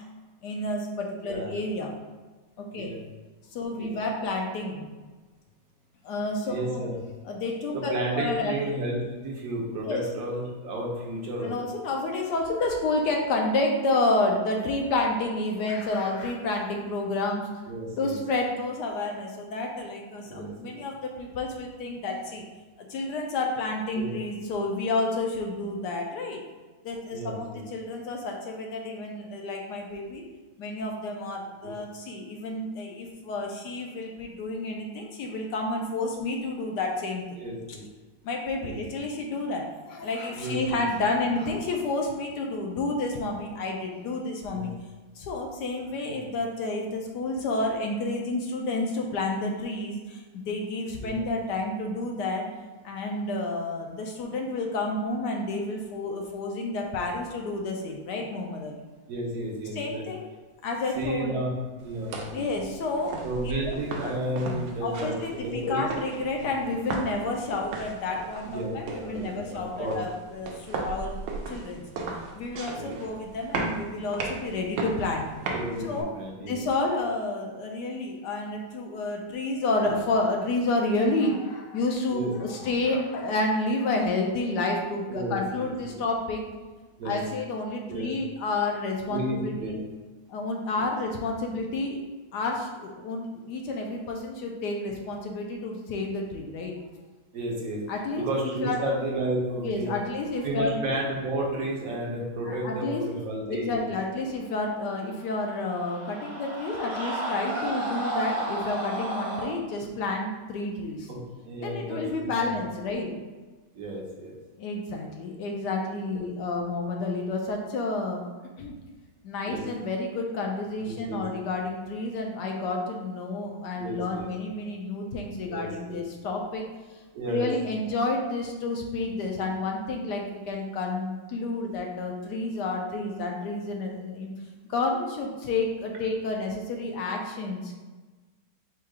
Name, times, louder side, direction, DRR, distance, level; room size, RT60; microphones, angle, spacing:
voice 1, 0.4-2.0 2.6-2.9 3.5-4.9 6.0-6.9 7.2-8.6 9.9-10.1 11.4-17.5 18.0-22.4 22.9-26.4 26.8-30.2 30.6-37.4 37.7-37.8 38.2-44.7 45.1-52.6 52.8-58.8 59.7-60.3 60.6-61.3 62.3-63.2 63.4-63.8 64.8-71.2 71.5-71.8 72.3-75.3 75.8-76.1 76.5-86.4 87.0-89.8 90.3-92.0 92.3-96.7 97.9-98.3 98.6-98.8 99.6-100.8 102.5-103.0 103.5-111.1 111.6-113.1 114.6-118.2 118.6-118.7 119.2-126.6 127.3-134.3 134.6-137.7, left 2 dB, 70° left, 1 dB, 1.1 m, -30 dB
voice 2, 1.2-1.5 2.7-3.0 3.8-4.0 6.4-7.0 7.7-11.5 17.7-18.2 20.3-20.5 24.0-24.1 27.1-27.6 31.6-31.8 37.4-37.8 38.6-38.8 40.3-40.8 44.4-44.7 46.1-46.3 51.0-51.1 59.1-60.0 60.9-61.5 61.8-62.4 63.2-65.9 68.4-70.0 72.7-73.0 75.5-76.6 82.1-82.3 85.1-86.0 87.0-87.2 87.9-88.1 89.1-89.7 90.8-90.9 97.3-97.8 98.2-99.9 100.4-103.9 111.1-111.2 111.4-113.0 113.7-114.3 116.2-116.3 119.4-119.6 120.8-121.2 123.7-124.3 125.4-126.0 127.1-127.5, right 1 dB, 55° right, -3 dB, 1.1 m, -32 dB
steps over wood, 61.8-76.0, right 3 dB, 80° right, 1.4 m, -37 dB
Screaming, 105.1-109.5, right 1 dB, 40° right, 0.8 m, -32 dB
4.5 x 2.3 x 4.7 m, 1.3 s
omnidirectional pair, 2.0 m